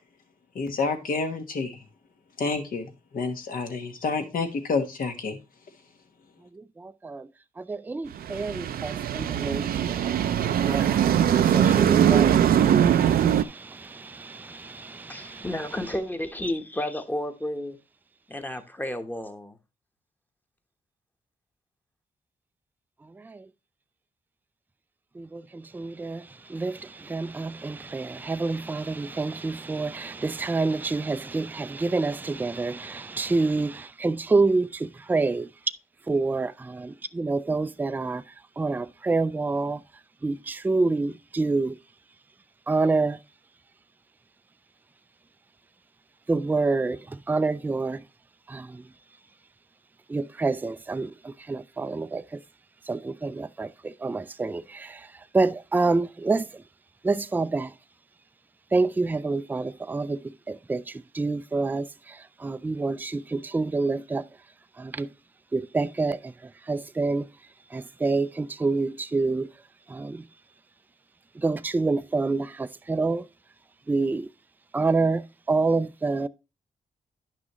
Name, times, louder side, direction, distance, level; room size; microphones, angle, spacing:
voice 1, 0.5-1.8 2.4-5.4, left 4 dB, 65° left, 1.2 m, -29 dB
voice 2, 6.5-7.3 7.6-15.5 23.2-23.4 25.2-35.5 36.1-38.2 38.6-39.8 40.2-41.8 42.7-43.2 46.3-48.0 48.5-48.8 50.1-52.4 52.9-55.1 55.3-56.6 57.0-57.7 58.7-64.3 64.8-65.1 65.5-66.3 66.7-67.3 67.7-69.5 69.9-70.2 71.4-73.2 73.9-74.3 74.7-76.3, right 3 dB, 10° right, 0.3 m, -28 dB
sound 1, 8.1-13.4, right 9 dB, 75° right, 0.5 m, -21 dB
voice 3, 15.1-17.8 18.3-19.5, left 1 dB, 10° left, 1.0 m, -32 dB
9.7 x 6.1 x 3.0 m
cardioid pair, 85°, 15 cm